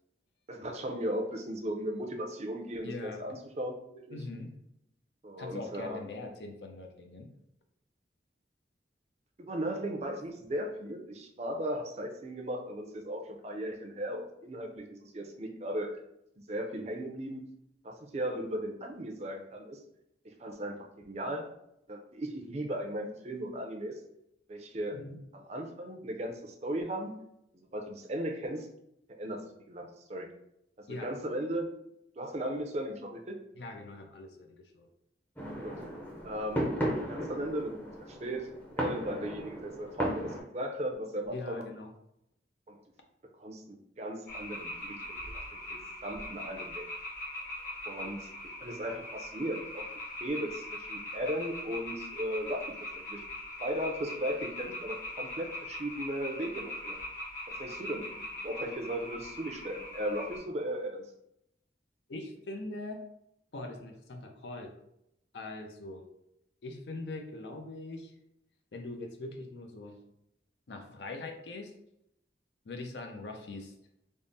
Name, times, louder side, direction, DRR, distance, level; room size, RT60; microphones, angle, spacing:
voice 1, 0.5-4.2 5.2-6.1 9.4-16.0 16.5-17.4 17.8-19.8 20.2-20.7 21.0-21.5 21.9-24.0 24.5-25.0 25.3-27.2 27.5-28.7 29.1-30.3 30.8-31.7 32.2-33.4 35.6-35.8 36.2-36.7 37.1-38.5 38.8-41.6 42.7-42.8 43.4-46.9 47.9-48.3 48.6-49.9 50.2-53.2 53.6-57.0 57.5-61.1, right 1 dB, 40° right, 3 dB, 0.5 m, -37 dB
voice 2, 2.8-3.2 4.1-4.5 5.4-7.3 24.9-25.2 30.9-31.1 33.6-34.9 41.3-41.9 62.1-63.0 63.5-64.7 65.3-66.0 66.6-68.1 68.7-70.0 70.7-71.7 72.6-73.7, left 2 dB, 75° left, 4 dB, 0.5 m, -42 dB
sound 1, 35.4-40.4, equal, 10° left, 0.6 m, -35 dB
sound 2, 44.3-60.4, left 1 dB, 55° left, 1.1 m, -41 dB
3.6 x 2.0 x 3.9 m, 0.78 s
head